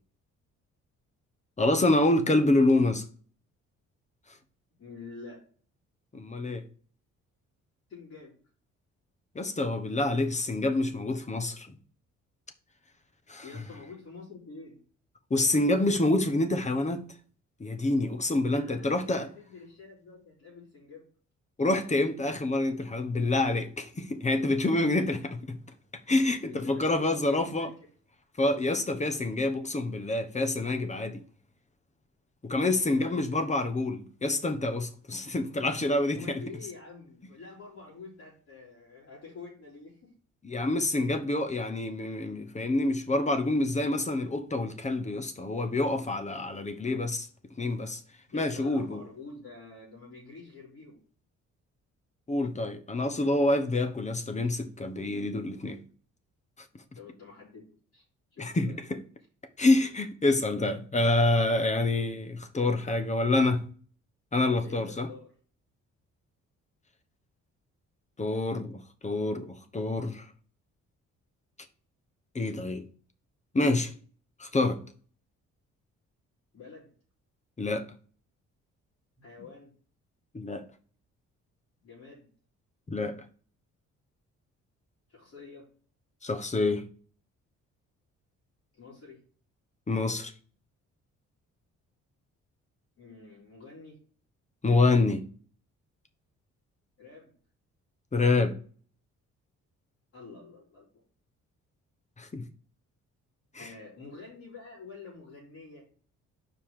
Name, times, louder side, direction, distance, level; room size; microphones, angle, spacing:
voice 1, 1.6-3.0 6.1-6.6 9.3-11.7 13.3-13.4 15.3-17.1 17.6-19.3 21.6-25.6 26.1-27.7 28.4-31.2 32.4-36.4 40.4-47.3 47.6-48.0 48.3-49.0 52.3-55.8 58.4-59.0 59.6-63.6 64.3-65.1 68.2-70.3 72.3-72.8 73.5-73.9 74.4-74.8 77.6-77.8 80.3-80.7 82.9-83.2 86.2-86.8 89.9-90.3 94.6-95.2 98.1-98.6 102.2-102.4 103.5-103.7, left 2 dB, 25° left, 1.2 m, -27 dB
voice 2, 4.8-5.4 7.9-8.3 13.4-14.8 18.5-21.1 26.5-27.7 32.9-33.4 36.1-40.1 48.3-51.0 57.0-58.0 58.3-58.8 64.6-65.3 76.5-76.9 79.2-79.7 81.8-82.3 85.1-85.7 88.7-89.2 93.0-94.0 97.0-97.3 100.1-101.0 103.6-105.9, left 4 dB, 50° left, 3.8 m, -48 dB
5.5 x 5.1 x 5.6 m
cardioid pair, 90°, 30 cm